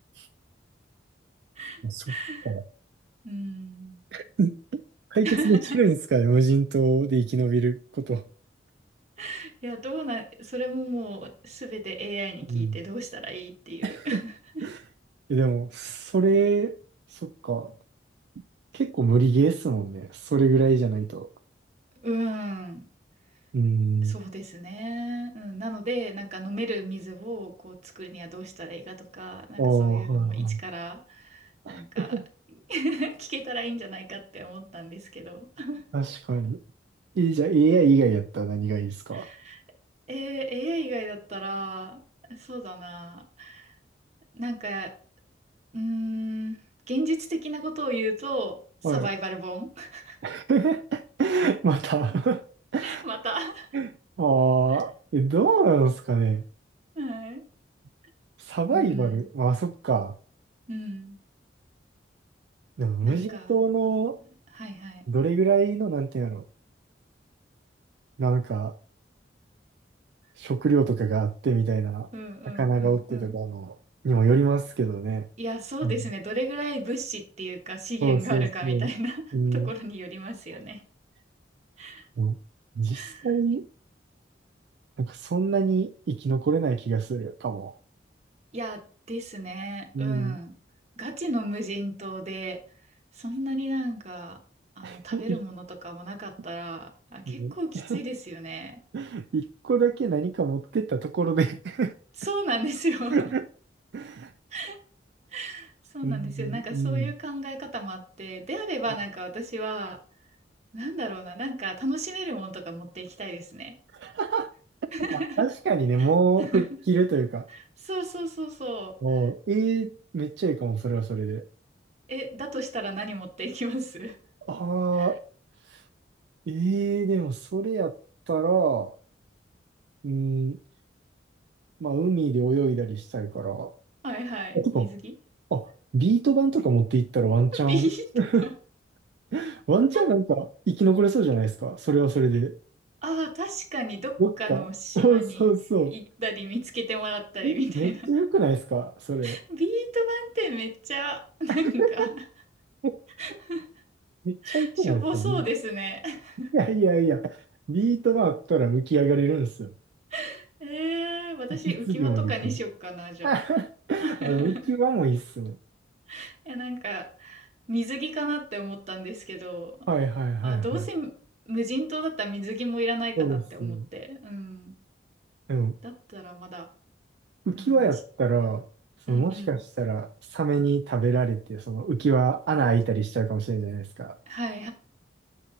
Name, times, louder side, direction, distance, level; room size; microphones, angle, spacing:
voice 1, 1.6-2.5 3.2-4.0 5.2-5.8 9.2-14.6 22.0-22.8 24.0-32.2 32.7-35.8 39.1-39.6 40.1-42.0 42.3-43.7 44.3-44.9 45.7-46.6 46.9-48.6 48.9-50.2 52.8-53.7 57.0-57.4 58.7-59.2 60.7-61.1 63.0-63.6 64.5-65.0 72.1-73.3 75.4-80.8 81.8-82.1 82.9-83.3 88.5-88.8 89.1-90.5 91.0-92.6 93.1-94.4 94.8-98.8 102.2-103.2 104.5-104.8 105.3-110.0 110.7-113.7 114.9-115.4 116.0-116.1 116.4-116.8 117.5-119.2 122.1-124.2 124.9-125.1 134.0-135.1 137.5-138.0 138.4-138.5 139.9-140.0 143.0-145.4 145.9-148.1 149.2-152.2 153.2-153.7 154.4-156.5 160.1-163.3 164.0-164.7 166.1-169.8 170.4-171.1 171.5-174.8 175.8-176.7 177.5-177.9 179.1-179.6 184.3-184.7, right 1 dB, 40° right, 1.2 m, -33 dB
voice 2, 4.1-4.8 5.1-8.2 12.5-12.8 13.8-14.2 14.6-14.8 15.3-16.7 17.1-17.7 18.7-21.3 23.5-24.2 29.6-30.6 31.7-32.2 35.9-36.6 37.2-39.3 48.8-49.1 50.2-52.4 52.7-53.0 53.7-53.9 54.2-56.4 58.4-60.1 62.8-64.2 65.1-66.4 68.2-68.7 70.4-72.1 72.6-73.7 74.0-75.3 75.8-75.9 78.0-78.9 79.3-79.7 82.2-82.4 82.8-83.7 85.0-87.7 89.9-90.4 94.8-95.4 97.3-98.0 98.9-101.9 103.1-103.4 103.9-104.3 106.0-107.1 114.0-114.5 115.1-117.5 119.0-121.4 124.5-125.2 125.7-125.8 126.5-128.0 128.3-128.9 130.0-130.6 131.8-133.7 134.5-134.9 135.5-137.9 138.2-138.5 139.3-142.6 144.2-144.7 145.0-145.9 147.4-149.4 151.8-151.9 152.8-152.9 154.2-155.4 156.5-157.4 157.7-159.7 161.5-162.5 163.2-165.6 169.9-170.8 173.2-173.9 175.5-175.7 177.5-178.6 179.1-184.2, right 5 dB, 65° right, 0.3 m, -24 dB
7.4 x 4.1 x 3.8 m
head